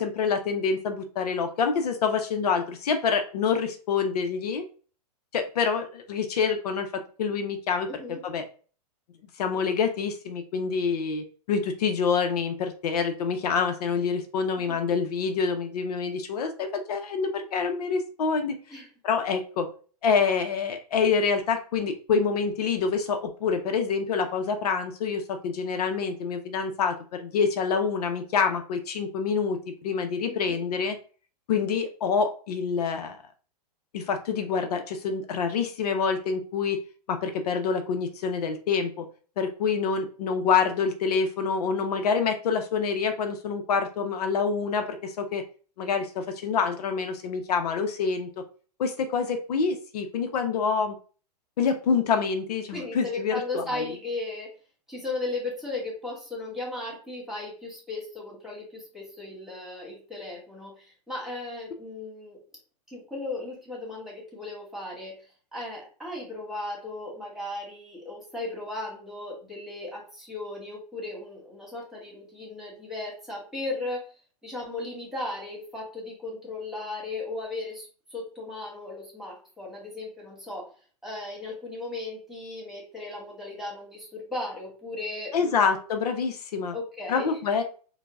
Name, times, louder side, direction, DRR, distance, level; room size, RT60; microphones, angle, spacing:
voice 1, 0.0-4.6 5.3-6.9 7.2-8.4 9.4-18.6 19.0-19.7 20.0-31.0 31.5-33.2 33.9-36.8 37.1-39.1 39.4-45.4 45.8-48.3 48.8-51.0 51.6-53.8 85.3-86.8 87.1-87.6, left 5 dB, 70° left, 7 dB, 0.5 m, -26 dB
voice 2, 30.3-30.6 52.7-54.5 54.9-62.4 62.9-74.1 74.4-80.7 81.0-85.8 86.7-87.4, left 2 dB, ahead, -3 dB, 1.5 m, -36 dB
4.4 x 2.0 x 2.3 m, 0.39 s
hypercardioid pair, 115°, 21 cm